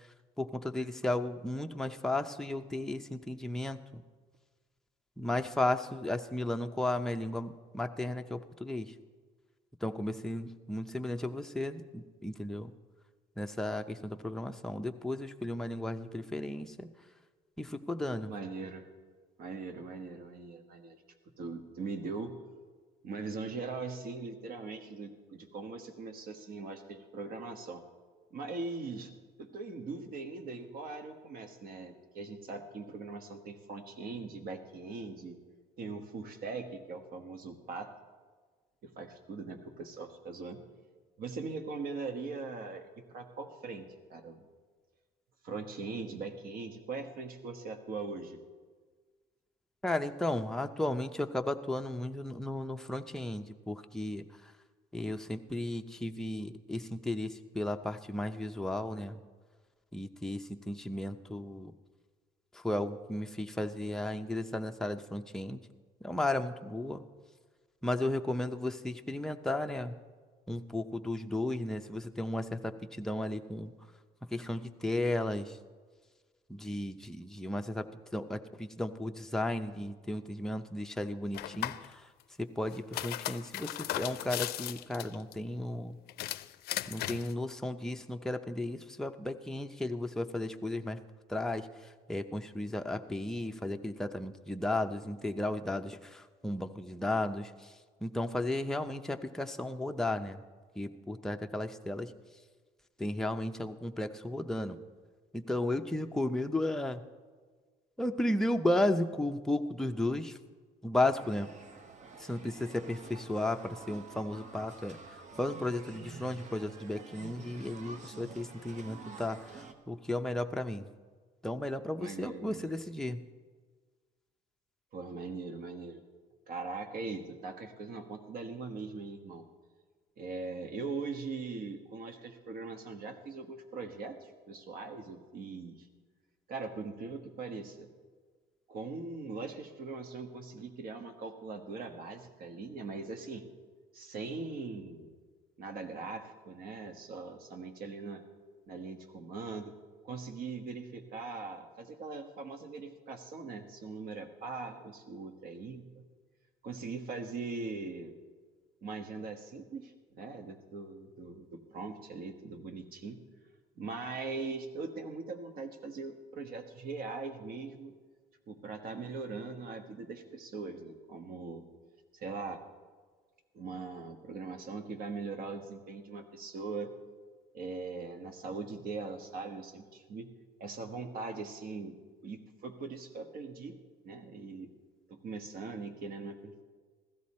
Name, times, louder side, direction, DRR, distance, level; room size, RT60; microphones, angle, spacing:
voice 1, 0.4-4.0 5.2-8.9 9.8-12.7 13.4-16.9 17.6-18.3 49.8-54.2 54.9-59.2 59.9-61.7 62.5-65.6 66.0-67.0 67.8-70.0 70.5-73.7 74.3-75.5 76.5-77.9 78.1-82.0 82.4-86.0 86.9-91.0 91.3-91.7 92.1-97.5 98.0-100.4 100.8-102.1 103.0-104.8 105.3-107.0 108.0-110.4 110.8-111.5 112.2-115.0 115.4-120.9 121.4-123.2, left 1 dB, 5° left, 5 dB, 0.6 m, -34 dB
voice 2, 18.3-18.8 19.4-21.0 21.4-22.3 23.0-27.8 28.3-29.1 29.4-35.4 35.8-37.9 38.8-40.6 41.2-44.5 45.4-48.4 122.0-122.8 124.9-126.0 126.5-129.4 130.2-135.9 136.5-137.9 138.7-143.4 143.9-145.1 145.6-148.2 148.7-149.8 150.0-156.0 156.6-158.1 158.8-163.2 163.8-167.9 168.5-171.6 172.1-172.6 173.5-176.9 177.5-180.3 180.6-181.9 182.2-183.8 184.0-184.7 185.1-186.6, right 4 dB, 60° right, 6 dB, 1.3 m, -41 dB
sound 1, 81.3-81.9 82.7-85.3 86.1-87.3, left 14 dB, 70° left, 0.4 m, -37 dB
sound 2, 111.2-119.7, right 4 dB, 45° right, 1.1 m, -49 dB
15.5 x 13.5 x 4.3 m, 1.5 s
cardioid pair, 110°, 17 cm